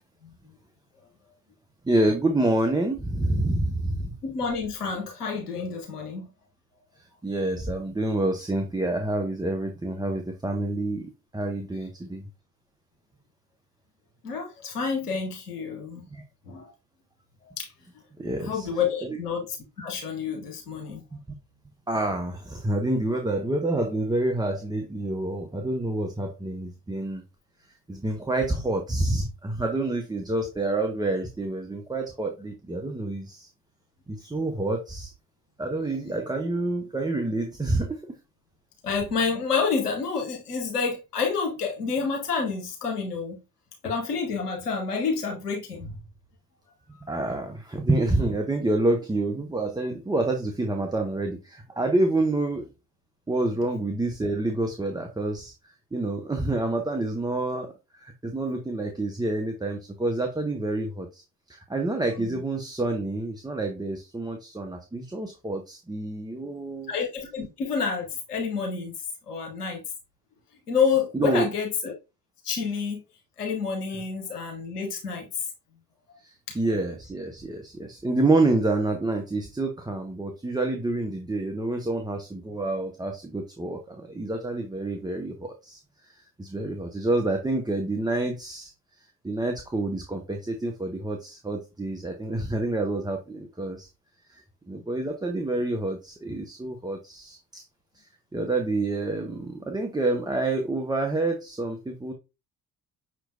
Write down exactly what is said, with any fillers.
Yeah, good morning. Good morning, Frank. How are you doing this morning? Yes, I'm doing well, Cynthia. How is everything? How is the family? How are you doing today? Yeah, it's fine, thank you. I hope the Yes. weather is not harsh on you this morning. Ah, I think the weather the weather has been very harsh lately. Or I don't know what's happening. It's been it's been quite hot. I don't know if it's just around where I stay, but it's been quite hot lately. I don't know. It's it's so hot. I don't know. Can you can you relate? Like my my own is that no, it- it's like I know get the Hamatan is coming. Oh, like I'm feeling the Hamatan. My lips are breaking. Ah, I think I think you're lucky. Oh. People are starting, people are starting to feel Hamatan already. I don't even know what's wrong with this uh, Lagos weather because you know Hamatan is not it's not looking like it's here anytime soon because it's actually very hot. And it's not like it's even sunny. It's not like there's too much sun. as- It's just hot. The oh I, even, even at early mornings or at night, you know, weather no, gets uh, chilly early mornings and late nights. yes, yes, yes, yes. In the mornings and at night, it's still calm, but usually during the day, you know, when someone has to go out, has to go to work, and it's actually very, very hot. It's very hot. It's just that I think uh, the nights, the night cold is compensating for the hot, hot days. I think I think that's what's happening because, you know, but it's actually very hot. It's so hot. The other day, um, I think um, I overheard some people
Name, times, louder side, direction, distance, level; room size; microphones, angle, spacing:
voice 1, 1.8-4.1 7.2-12.2 16.1-16.2 18.2-18.7 19.0-19.2 21.1-21.2 21.9-27.2 27.9-33.5 34.1-35.1 35.6-38.0 47.1-52.7 53.3-61.2 61.5-66.9 71.1-71.5 76.2-85.8 86.1-88.7 89.2-93.9 94.7-97.6 98.3-102.1, right 2 dB, 10° right, 0.8 m, -28 dB
voice 2, 4.2-6.3 14.2-16.0 16.5-16.7 17.6-17.7 18.4-21.0 38.8-43.4 43.8-45.9 62.2-62.4 66.9-68.9 69.3-69.8 70.7-71.9 72.4-73.0 73.4-75.3 76.5-76.6, left 5 dB, 85° left, 1.0 m, -28 dB
5.9 x 3.2 x 2.5 m
figure-of-eight pair, 50°, 45 cm